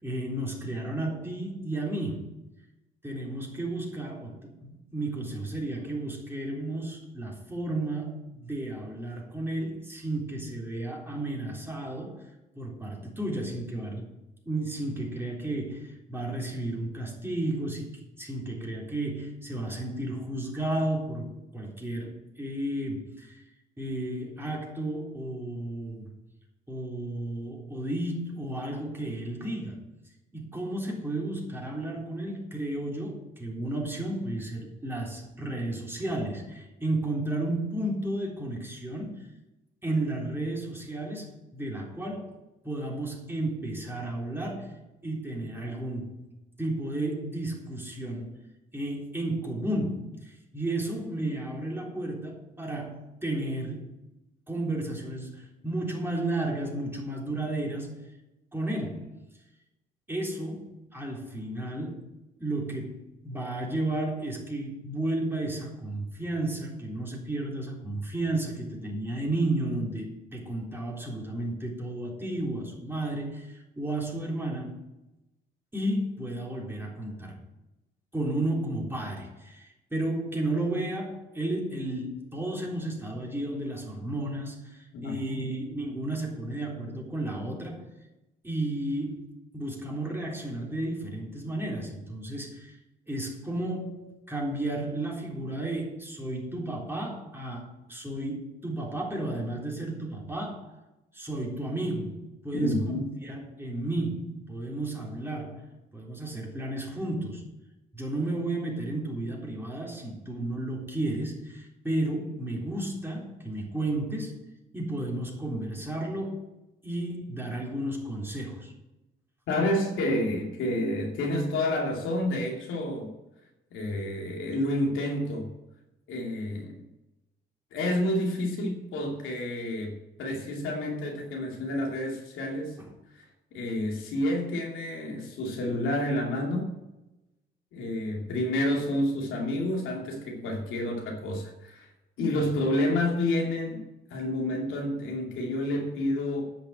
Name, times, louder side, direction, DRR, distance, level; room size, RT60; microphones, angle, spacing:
voice 1, 0.0-2.3 3.0-12.3 12.6-14.1 14.5-17.9 18.2-23.4 23.8-26.1 26.7-29.8 30.3-39.3 39.8-42.4 42.6-46.2 46.6-48.4 48.7-53.9 54.5-58.1 58.5-59.2 60.1-62.1 62.4-74.9 75.7-77.4 78.1-87.9 88.4-92.8 93.1-100.7 101.1-102.9 103.2-107.5 107.9-114.4 114.7-116.5 116.8-118.7 132.8-132.9, right 1 dB, 10° right, -2 dB, 3.6 m, -33 dB
voice 2, 84.9-85.4 102.6-103.1 119.5-123.1 123.7-125.5 126.1-126.8 127.7-132.8 133.1-133.2 133.5-136.7 137.7-141.9 142.2-143.8 144.1-146.4, left 1 dB, 85° left, 0 dB, 2.6 m, -29 dB
10.5 x 6.2 x 8.3 m, 0.97 s
cardioid pair, 90°, 20 cm